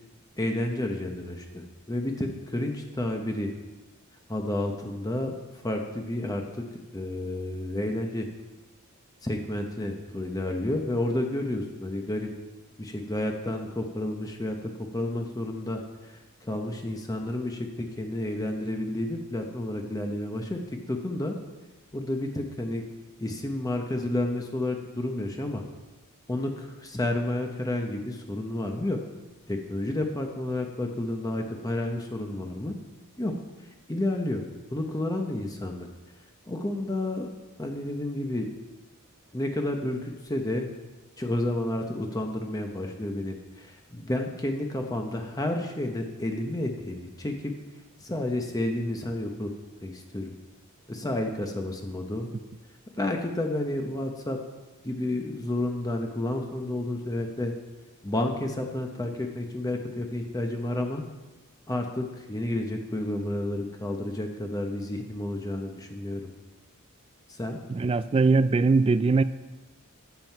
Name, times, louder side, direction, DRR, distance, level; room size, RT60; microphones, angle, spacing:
voice 1, 0.4-3.6 4.3-5.4 5.6-6.7 6.9-8.3 9.2-12.3 12.8-20.6 20.9-21.3 21.9-22.8 23.2-25.6 26.3-29.0 29.5-32.7 33.2-33.3 33.6-34.5 34.7-35.9 36.5-37.3 37.6-38.5 39.3-40.7 41.2-47.6 48.0-49.5 49.8-50.3 50.9-52.3 53.0-54.4 54.8-57.5 58.0-61.0 61.7-66.3 67.3-67.6, left 1 dB, 15° left, 3 dB, 0.8 m, -31 dB
voice 2, 67.7-69.2, right 3 dB, 25° right, 15 dB, 0.3 m, -21 dB
13.0 x 7.7 x 4.5 m, 1.2 s
head